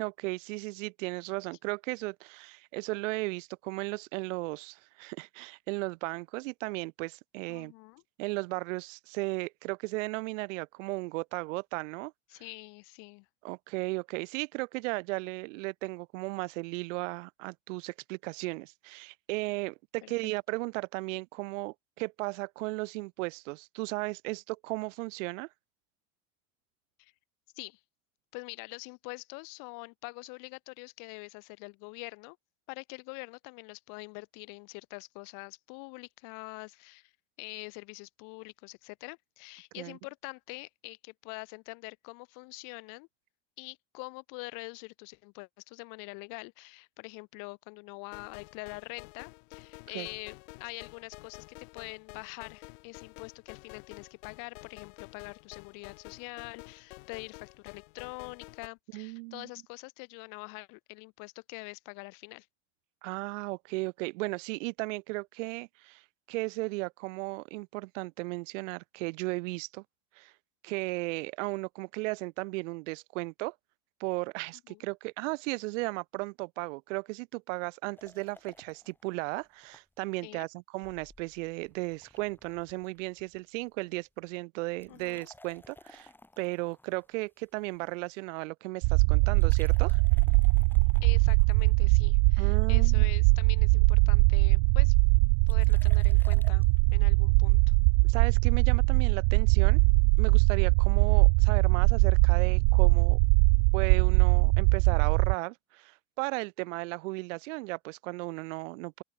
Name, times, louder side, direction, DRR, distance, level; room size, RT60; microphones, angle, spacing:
voice 1, 0.0-7.7 8.2-12.1 13.4-25.5 39.8-40.0 49.9-50.1 58.9-59.5 63.0-66.0 66.3-69.8 70.2-70.3 70.6-73.5 74.0-86.1 86.4-90.0 92.4-93.0 98.0-99.8 100.2-103.2 103.7-109.0, right 25 dB, 85° right, 1.0 m, -35 dB
voice 2, 7.5-8.0 12.3-13.3 20.0-20.1 27.0-27.1 27.6-27.8 28.3-32.4 32.7-37.1 37.4-43.1 43.6-51.4 51.7-62.5 74.7-74.9 80.2-80.5 84.9-85.3 91.0-95.0 95.5-97.6, left 32 dB, 55° left, 2.0 m, -45 dB
sound 1, 48.1-58.7, left 25 dB, 80° left, 2.5 m, -50 dB
sound 2, 78.0-79.8 80.1-80.2 80.8-83.7 84.0-84.3 84.7-88.0 89.2-92.2 92.7-93.2 93.5-93.6 93.8-93.9 94.1-94.4 95.4-96.8, left 2 dB, 5° left, 5.1 m, -56 dB
the deep, 88.8-105.4, right 40 dB or more, 60° right, 0.8 m, -22 dB
open air
cardioid pair, 160°, 37 cm